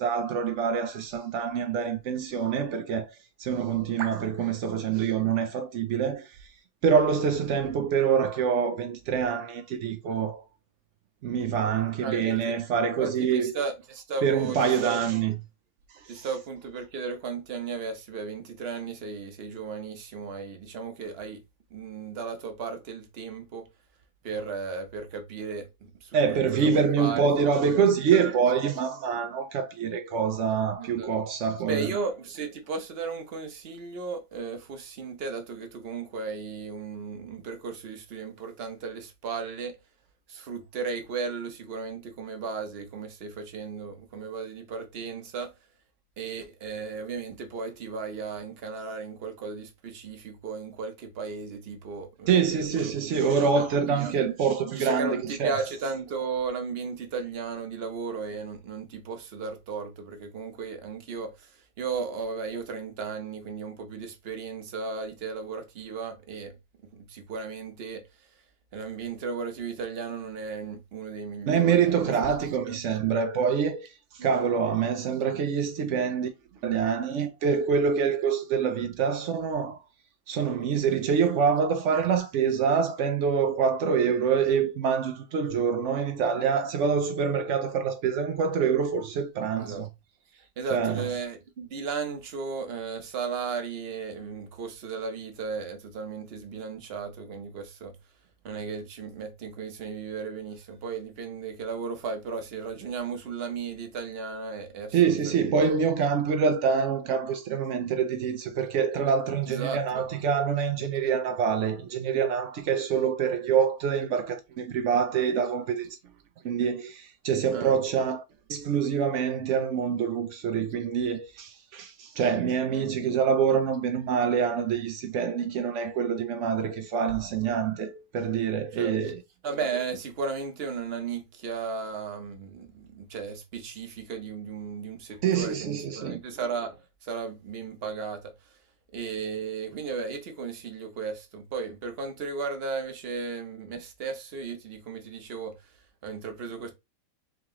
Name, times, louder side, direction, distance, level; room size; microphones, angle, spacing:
voice 1, 0.0-6.5 6.8-10.4 11.2-13.5 14.2-15.3 15.9-16.3 26.1-32.0 52.3-55.6 71.5-76.3 76.6-79.8 80.3-89.9 90.7-91.1 104.9-116.0 116.4-118.2 118.5-129.2 135.2-136.2, right 6 dB, 80° right, 0.6 m, -26 dB
voice 2, 12.0-12.5 13.0-14.6 14.8-15.2 16.1-21.4 21.7-23.7 24.2-27.3 27.5-27.8 28.1-28.3 30.8-31.1 31.7-39.8 40.3-45.5 46.2-53.2 53.6-54.1 54.7-61.3 61.8-66.5 66.9-68.0 68.7-72.1 72.7-72.8 74.2-74.3 89.6-89.8 90.6-97.9 98.4-105.5 109.5-110.0 117.5-117.7 122.7-122.9 128.8-129.0 129.4-138.3 138.9-145.5 146.0-146.7, right 5 dB, 50° right, 0.8 m, -35 dB
3.8 x 2.9 x 3.6 m
omnidirectional pair, 1.8 m